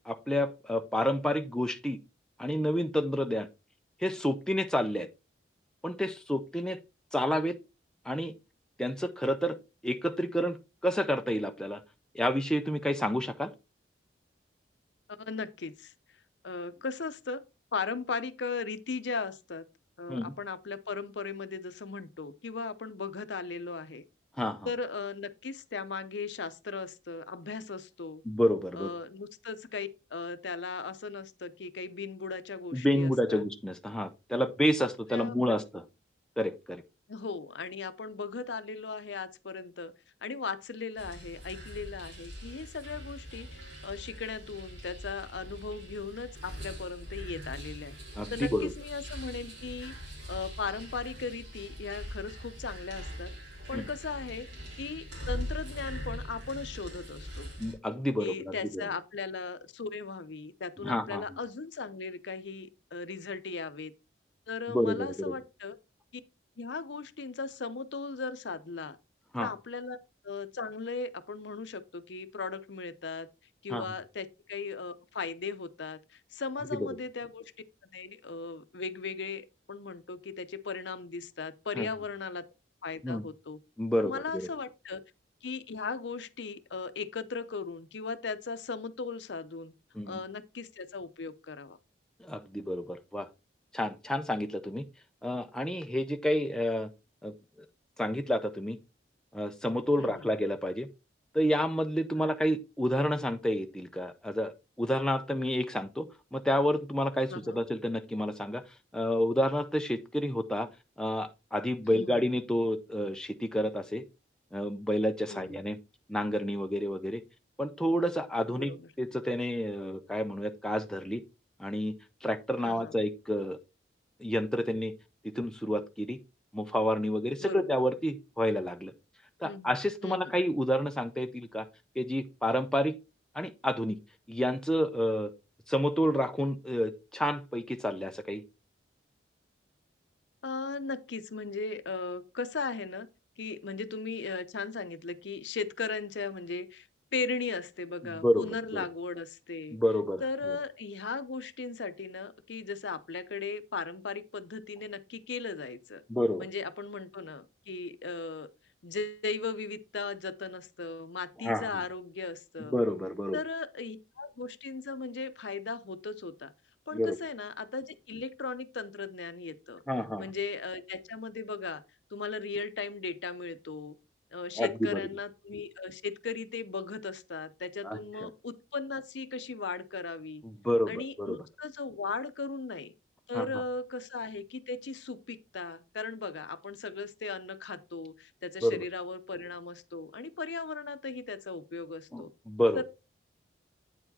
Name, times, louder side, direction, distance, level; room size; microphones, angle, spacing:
voice 1, 0.1-2.0 2.4-3.5 4.0-5.1 5.8-6.8 7.1-7.5 8.1-8.3 8.8-9.6 9.8-10.6 10.8-11.8 12.1-13.5 20.1-20.3 24.4-24.7 28.3-28.9 32.7-35.8 36.4-36.8 48.2-48.7 53.7-53.8 57.6-58.9 60.8-61.4 64.7-65.3 69.3-69.5 73.7-73.8 76.8-76.9 81.7-81.9 83.0-83.2 83.8-84.5 89.9-90.2 92.2-93.3 93.7-94.8 95.2-96.9 97.2-97.3 98.0-98.8 99.3-100.9 101.3-104.5 104.8-106.1 106.3-108.6 108.9-110.7 111.0-114.0 114.5-115.8 116.1-117.2 117.6-118.7 119.0-121.2 121.6-121.9 122.2-123.6 124.2-124.9 125.3-126.2 126.5-128.9 129.4-131.7 132.0-133.0 133.3-134.0 134.3-135.3 135.7-138.4 148.0-148.5 148.7-148.9 149.7-150.2 156.1-156.5 161.4-161.7 162.7-163.4 166.9-167.2 169.9-170.3 174.6-175.0 177.8-178.3 180.4-181.4 183.3-183.5 188.6-188.8 192.1-192.8, equal, 5° left, 0.5 m, -29 dB
voice 2, 15.2-15.9 16.4-17.4 17.7-19.6 20.0-24.0 24.6-28.2 28.8-33.4 34.3-34.5 35.1-35.6 37.1-39.9 40.2-47.9 48.3-49.9 50.3-53.3 53.7-54.5 54.8-57.5 58.2-63.9 64.5-65.8 66.6-69.0 69.4-70.0 70.2-73.3 73.6-77.5 77.9-82.5 82.8-83.6 84.0-85.0 85.4-89.7 90.1-91.8 100.0-100.2 102.2-102.3 107.3-107.6 111.9-112.2 115.3-115.6 118.5-118.9 122.6-122.9 127.4-127.8 129.4-129.7 130.0-130.3 140.4-143.1 143.4-146.9 147.1-149.8 150.2-156.0 156.4-158.5 158.8-162.8 163.3-166.5 166.9-169.8 170.2-171.8 172.1-174.0 174.3-180.4 180.9-182.9 183.3-192.3 192.7-192.8, left 4 dB, 75° left, 0.6 m, -37 dB
sound 1, 41.0-57.7, equal, 75° right, 3.8 m, -42 dB
8.8 x 4.7 x 4.1 m
head